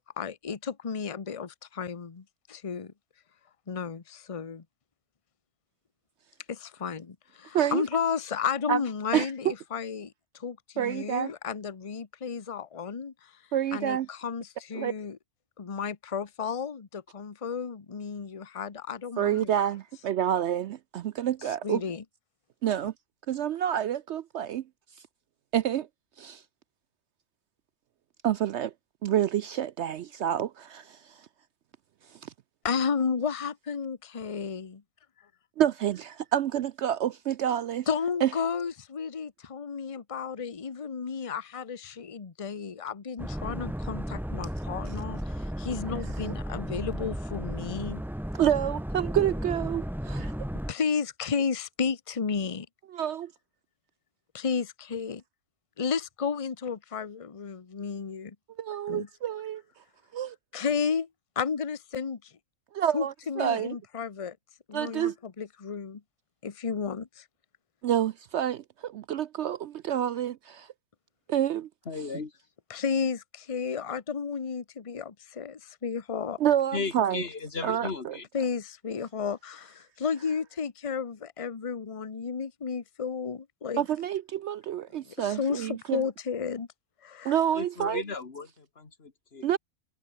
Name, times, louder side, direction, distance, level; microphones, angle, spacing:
voice 1, 0.0-2.9 3.7-4.6 6.5-13.3 13.7-15.2 15.6-19.7 21.4-22.0 32.6-34.8 37.9-48.0 50.7-52.7 54.3-55.2 55.8-58.4 58.9-59.1 60.5-61.1 61.4-62.3 62.9-64.4 64.7-66.0 66.4-67.2 72.7-76.4 78.3-83.8 85.0-86.7 87.0-87.3, left 6 dB, 25° left, 0.9 m, -33 dB
voice 2, 9.1-9.5 10.8-11.3 13.5-14.1 14.7-14.9 19.2-21.8 22.6-22.9 23.3-24.6 25.5-25.9 26.2-26.4 28.2-28.7 29.0-31.2 32.2-32.3 35.6-37.9 38.2-38.3 46.2-46.3 48.3-50.3 52.9-53.3 58.6-59.6 60.1-60.3 62.7-63.7 64.7-65.1 67.8-70.7 71.3-71.7 76.4-77.2 77.6-78.2 83.8-86.0 87.2-88.0 89.4-89.6, right 10 dB, 65° right, 0.7 m, -28 dB
Boat Water vehicle, 43.2-50.7, equal, ahead, 1.1 m, -34 dB
voice 3, 71.9-72.3 76.7-78.3 87.5-89.5, left 4 dB, 40° left, 2.4 m, -36 dB
omnidirectional pair, 1.6 m